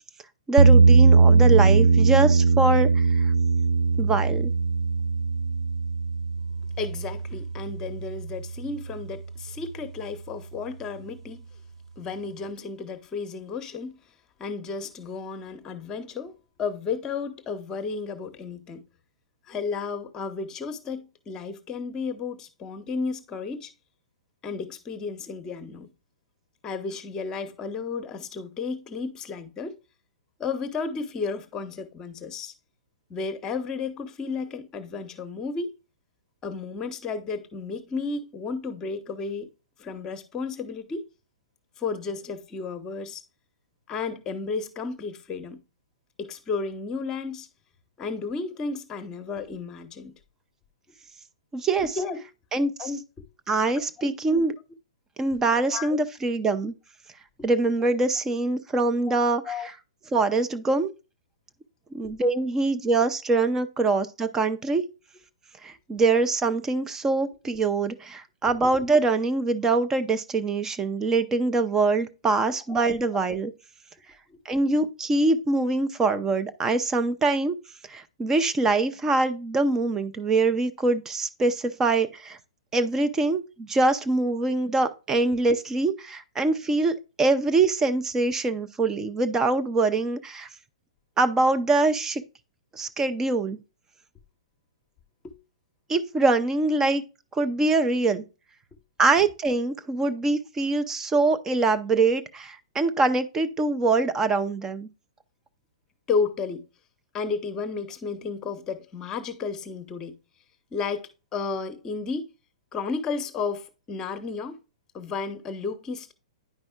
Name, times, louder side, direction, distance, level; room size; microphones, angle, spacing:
voice 1, 0.5-2.9 3.1-3.2 4.0-4.5 51.5-52.0 52.5-52.9 53.5-54.5 55.2-56.7 57.4-59.7 60.1-60.9 61.9-64.8 65.6-73.5 74.4-77.5 77.9-82.4 82.7-90.5 91.2-92.2 92.7-93.6 95.9-97.0 97.3-98.2 99.0-104.9, right 3 dB, 15° right, 0.7 m, -24 dB
sound 1, 0.6-8.7, right 4 dB, 65° right, 0.4 m, -19 dB
voice 2, 6.8-11.5 12.0-14.0 14.4-16.3 16.6-18.8 19.5-23.7 24.4-25.9 26.6-29.8 30.4-32.5 33.1-35.7 36.4-39.5 39.8-41.1 41.8-43.2 43.9-45.6 46.2-47.5 48.0-50.1 52.0-52.2 52.8-53.0 54.0-54.4 55.7-56.0 59.4-59.7 62.0-62.1 72.7-72.8 74.3-74.4 95.2-95.3 106.1-106.6 107.1-110.1 110.7-112.3 112.7-114.6 114.9-116.1, left 4 dB, 20° left, 1.1 m, -33 dB
10.0 x 5.3 x 2.3 m
figure-of-eight pair, 110°, 3 cm